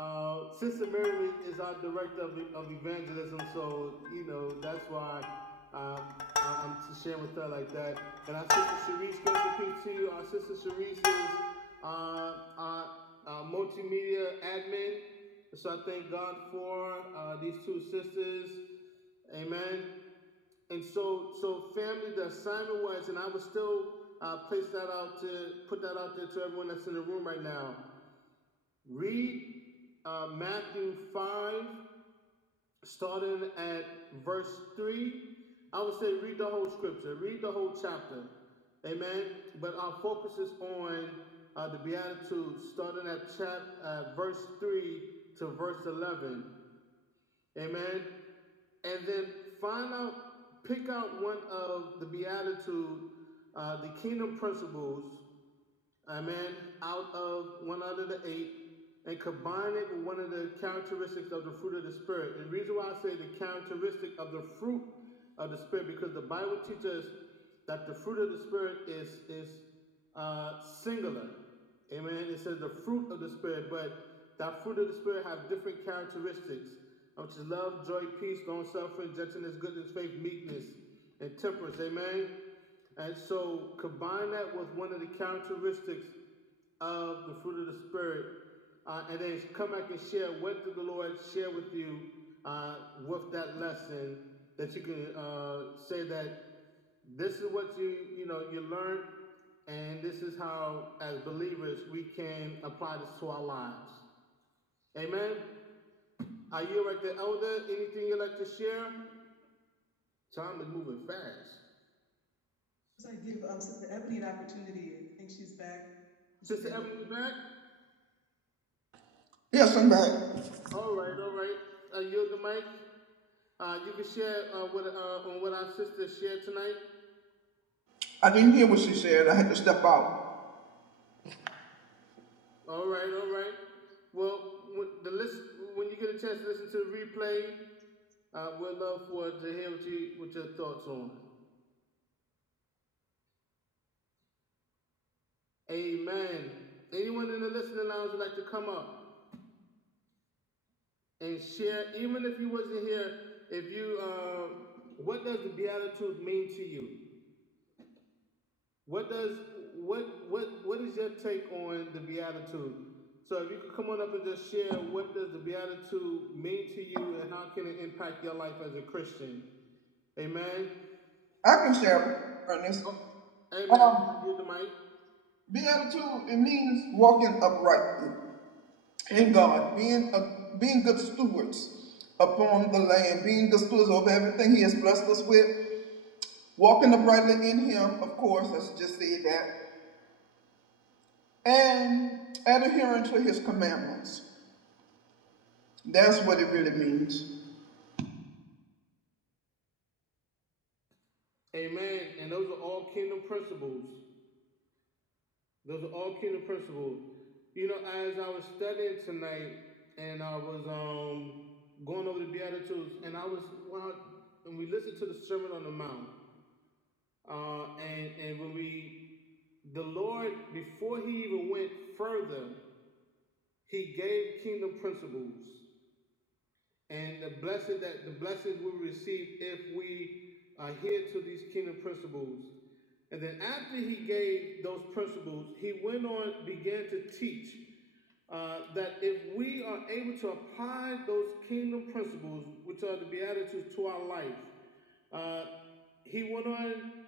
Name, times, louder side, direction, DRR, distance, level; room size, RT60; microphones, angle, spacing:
voice 1, 0.0-5.3 5.7-6.1 6.4-8.0 8.3-11.4 11.8-12.9 13.2-15.0 15.5-18.6 19.2-19.9 20.7-23.9 24.2-27.8 28.9-29.4 30.0-31.7 32.8-35.2 35.7-38.3 38.8-41.2 41.6-45.1 45.4-46.5 47.6-48.1 48.8-49.3 49.6-50.1 50.6-53.0 53.5-55.1 56.1-58.5 59.0-64.8 65.4-67.1 67.7-69.6 70.1-71.4 71.9-73.9 74.4-76.8 77.2-80.7 81.2-82.3 83.0-86.1 86.8-88.3 88.9-92.1 92.4-94.2 94.6-96.3 97.0-99.0 99.7-104.0 104.9-105.4 106.2-109.1 110.3-111.6 116.4-117.4 120.7-121.6 121.9-122.8 123.6-126.8 132.6-133.6 134.1-137.5 138.3-141.2 145.7-148.9 151.2-153.1 153.5-157.0 157.8-157.9 158.9-162.8 163.3-169.4 170.2-170.7 171.8-172.0 172.8-172.9 173.5-174.7 201.5-204.0 205.6-207.0 207.6-209.6 210.0-211.4 211.8-214.1 214.4-216.1 217.2-218.9 219.6-222.6 223.7-225.6 226.9-230.1 230.6-232.4 233.1-237.6 238.3-244.4 245.1-245.5 246.1-246.8, equal, 10° right, 4 dB, 0.4 m, -38 dB
Plucked string instrument, 0.8-1.6 2.1-2.2 2.4-2.6 3.1-3.7 4.0-4.2 4.5-4.9 5.2-5.6 6.0-7.0 7.5-11.7 12.2-12.3, left 2 dB, 60° left, 0.6 m, -34 dB
voice 2, 113.0-115.8 116.4-116.9 121.0-121.2, left 2 dB, 85° left, 3 dB, 1.0 m, -43 dB
voice 3, 119.5-120.5 128.2-130.1 131.3-131.4 171.4-172.0 172.5-172.8 173.7-174.0 175.5-178.1 179.1-181.7 182.2-185.6 186.6-189.5 191.4-192.2 192.5-194.2 195.8-197.2, right 7 dB, 80° right, 7 dB, 0.6 m, -24 dB
9.4 x 3.5 x 3.7 m, 1.5 s
cardioid pair, 80°, 43 cm